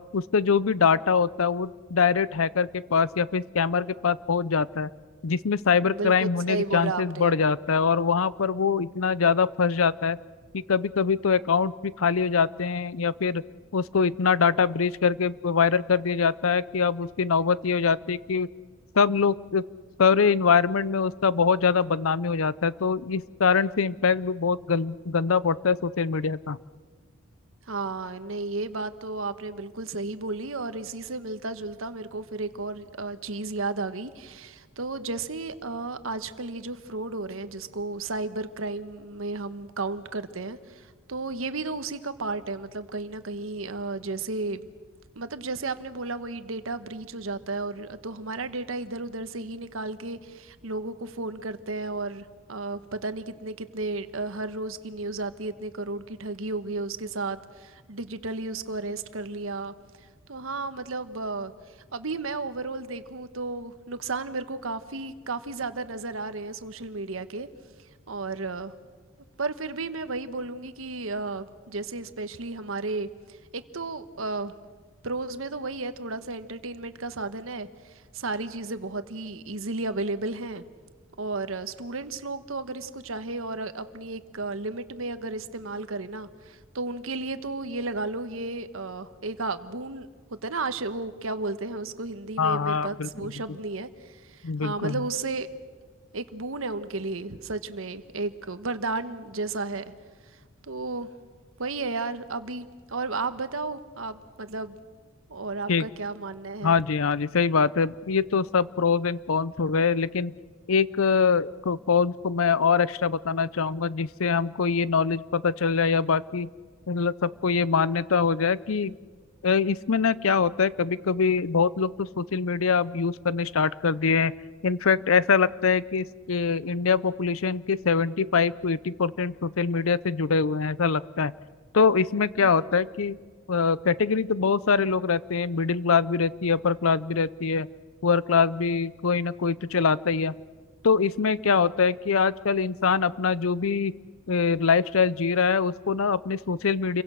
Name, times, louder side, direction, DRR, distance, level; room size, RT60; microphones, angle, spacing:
voice 1, 0.1-4.9 5.2-10.2 10.5-13.4 13.7-18.5 18.9-19.6 20.0-26.6 92.4-93.3 94.4-95.0 105.7-105.9 106.6-110.3 110.7-116.5 116.9-119.0 119.4-124.3 124.6-131.3 131.7-133.2 133.5-137.7 138.0-140.4 140.8-143.9 144.3-147.0, left 5 dB, 85° left, 19 dB, 0.6 m, -23 dB
voice 2, 5.8-7.4 27.7-44.7 45.1-59.7 60.3-61.5 61.9-67.5 68.1-68.7 69.4-74.5 75.0-80.6 81.2-95.5 96.1-99.9 100.6-101.1 101.6-104.8 105.3-106.7 132.4-132.7, right 3 dB, 75° right, 11 dB, 1.3 m, -33 dB
29.5 x 23.5 x 6.4 m, 1.5 s
head